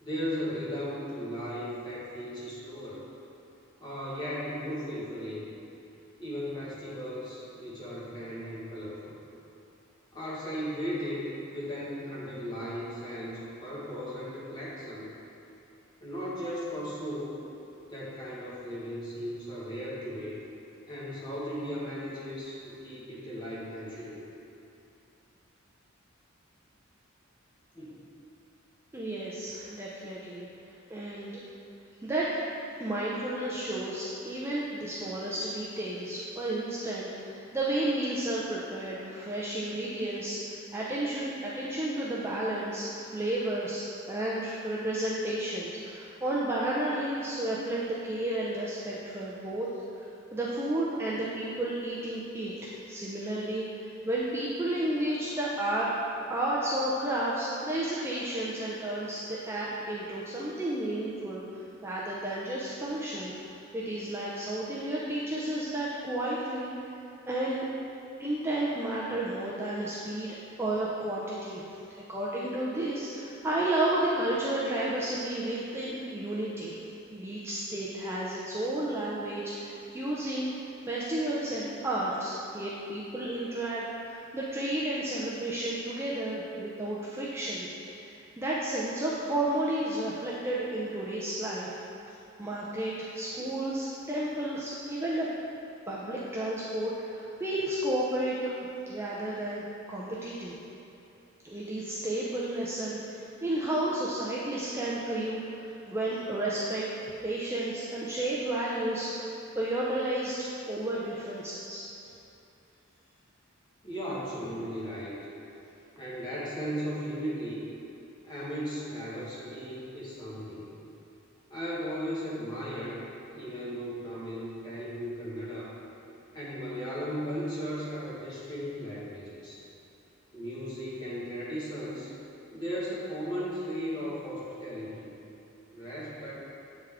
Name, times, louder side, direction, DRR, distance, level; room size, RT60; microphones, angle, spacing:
voice 1, 0.0-3.0 3.8-5.5 6.2-9.2 10.1-15.1 16.0-17.4 17.9-20.4 20.9-24.2 27.7-28.0 113.8-115.1 116.0-117.6 118.2-120.7 121.5-123.0 123.3-125.7 126.3-129.7 130.3-132.1 132.5-135.1 135.7-136.3, equal, 20° left, -8 dB, 1.3 m, -36 dB
voice 2, 28.9-30.5 30.9-31.4 32.0-32.4 32.8-49.7 50.0-55.9 56.3-63.3 63.7-66.7 67.3-67.7 68.2-71.7 71.9-76.8 77.1-80.5 80.8-87.7 87.9-95.3 95.9-100.5 101.4-106.9 107.2-111.8, right 1 dB, 10° right, -7 dB, 0.4 m, -32 dB
8.0 x 3.6 x 3.3 m, 2.8 s
head